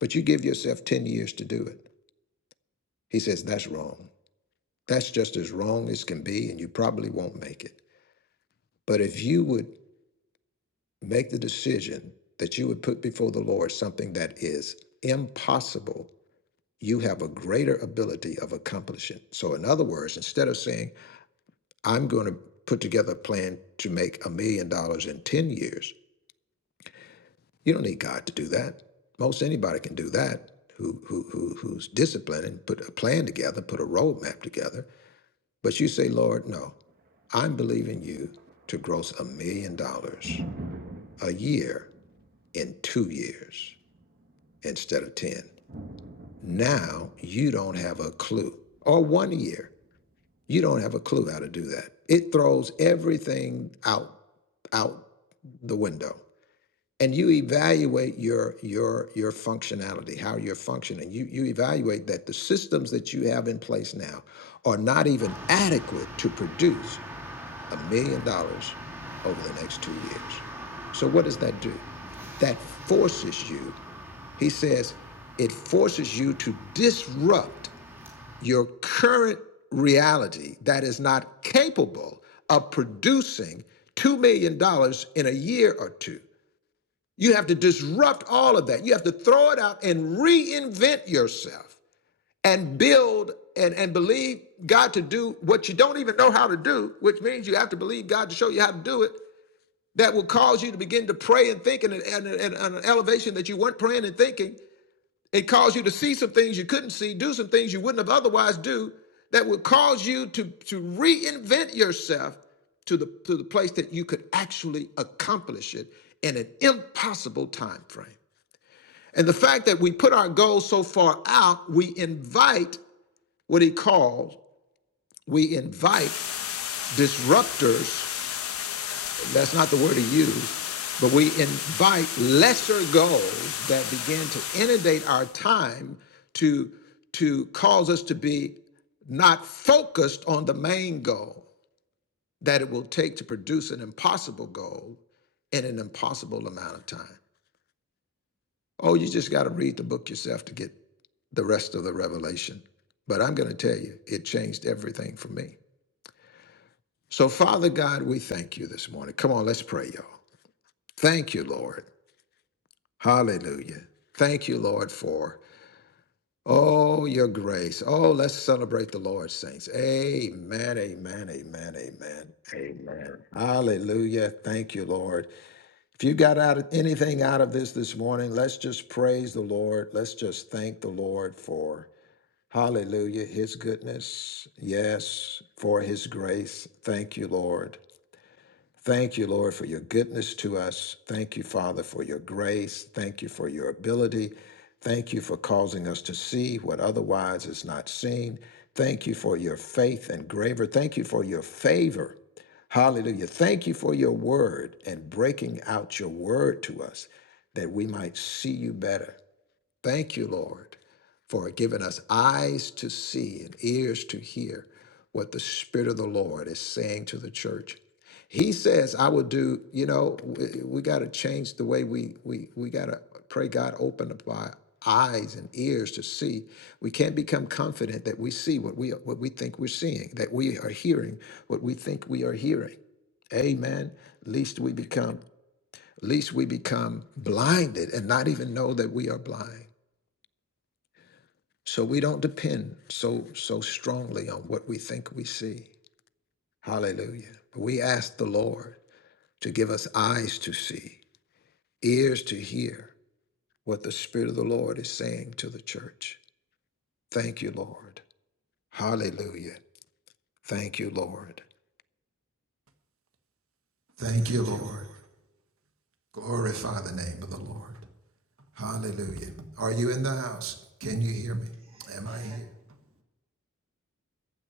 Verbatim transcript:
but you give yourself ten years to do it. He says, that's wrong. That's just as wrong as can be, and you probably won't make it. But if you would make the decision that you would put before the Lord something that is impossible, you have a greater ability of accomplishing. So in other words, instead of saying, I'm going to put together a plan to make a million dollars in ten years, you don't need God to do that. Most anybody can do that who, who, who, who's disciplined and put a plan together, put a roadmap together. But you say, Lord, no, I'm believing you to gross a million dollars a year in two years instead of ten. Now you don't have a clue. Or one year. You don't have a clue how to do that. It throws everything out, out the window. And you evaluate your, your, your functionality, how you're functioning. You, you evaluate that the systems that you have in place now are not even adequate to produce a million dollars over the next two years. So what does that do? That forces you, he says, it forces you to disrupt your current reality that is not capable of producing two million dollars in a year or two. You have to disrupt all of that. You have to throw it out and reinvent yourself and build and, and believe God to do what you don't even know how to do, which means you have to believe God to show you how to do it. That will cause you to begin to pray and think in an, in an, in an elevation that you weren't praying and thinking. It caused you to see some things you couldn't see, do some things you wouldn't have otherwise do. That would cause you to, to reinvent yourself to the, to the place that you could actually accomplish it in an impossible time frame. And the fact that we put our goals so far out, we invite what he calls, we invite disruptors. That's not the word he used, but we invite lesser goals that begin to inundate our time to, to cause us to be not focused on the main goal that it will take to produce an impossible goal in an impossible amount of time. Oh, you just got to read the book yourself to get the rest of the revelation. But I'm going to tell you, it changed everything for me. So, Father God, we thank you this morning. Come on, let's pray, y'all. Thank you, Lord. Hallelujah. Thank you, Lord, for, oh, your grace. Oh, let's celebrate the Lord, saints. Amen, amen, amen, amen, amen. Hallelujah. Thank you, Lord. If you got out of anything out of this this morning, let's just praise the Lord. Let's just thank the Lord for, hallelujah, his goodness. Yes, for his grace. Thank you, Lord. Thank you, Lord, for your goodness to us. Thank you, Father, for your grace. Thank you for your ability. Thank you for causing us to see what otherwise is not seen. Thank you for your faith and graver. Thank you for your favor. Hallelujah. Thank you for your word and breaking out your word to us that we might see you better. Thank you, Lord, for giving us eyes to see and ears to hear what the Spirit of the Lord is saying to the church. He says, I will do, you know, we, we got to change the way we, we, we got to pray God open up our eyes and ears to see. We can't become confident that we see what we what we think we're seeing, that we are hearing what we think we are hearing. Amen. Least we become, least we become blinded and not even know that we are blind. So we don't depend so so strongly on what we think we see. Hallelujah. But we ask the Lord to give us eyes to see, ears to hear what the Spirit of the Lord is saying to the church. Thank you, Lord. Hallelujah. Thank you, Lord. Thank you, Lord. Glorify the name of the Lord. Hallelujah. Are you in the house? Can you hear me? Am I here?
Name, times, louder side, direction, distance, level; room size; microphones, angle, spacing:
voice 1, 0.0-1.7 3.1-4.1 4.9-7.7 8.9-9.7 11.0-12.1 12.4-14.7 15.0-16.1 16.8-21.2 21.8-22.4 22.7-25.9 26.9-27.1 27.7-28.7 29.2-30.4 30.8-34.8 35.6-36.7 37.3-38.3 38.7-40.4 41.2-41.8 42.5-43.7 44.6-45.4 46.4-48.6 48.8-49.7 50.5-54.1 54.7-55.0 55.4-56.2 57.0-67.0 67.7-68.7 69.2-70.4 70.9-71.8 72.4-73.7 74.4-74.9 75.4-77.5 78.4-79.4 79.7-82.1 82.5-83.6 84.0-86.2 87.2-91.7 92.4-99.1 100.0-104.6 105.3-108.9 109.3-112.3 112.9-115.9 116.2-118.1 119.1-122.7 123.5-124.3 125.3-126.1 126.9-128.1 129.2-130.5 131.0-136.0 136.3-136.7 137.1-138.5 139.1-141.3 142.4-145.0 145.5-147.2 148.8-150.7 151.4-152.6 153.1-155.5 157.1-160.2 161.0-161.8 163.0-163.9 164.1-165.4 166.5-175.6 176.0-181.8 182.5-187.7 188.9-202.1 202.7-207.1 207.6-209.1 209.8-210.6 211.3-214.6 215.1-217.7 218.1-223.0 223.3-224.5 224.8-232.7 233.3-233.9 234.3-235.2 236.0-239.6 241.7-245.6 246.6-248.7 249.4-250.9 251.8-252.9 253.7-256.2 257.1-257.9 258.7-259.6 260.5-261.3, left 6 dB, 45° left, 0.3 m, -25 dB
Thunder, 36.9-50.9, right 1 dB, 45° right, 1.5 m, -45 dB
sound 1, 65.2-78.4, equal, 10° right, 2.8 m, -41 dB
sound 2, 125.9-135.4, left 10 dB, 75° left, 1.0 m, -32 dB
voice 2, 264.0-265.0 266.1-267.8 268.6-270.5 270.8-271.5 271.9-272.5, right 2 dB, 65° right, 1.4 m, -30 dB
voice 3, 271.5-272.4, right 2 dB, 25° right, 1.9 m, -51 dB
14.5 x 6.1 x 9.2 m
head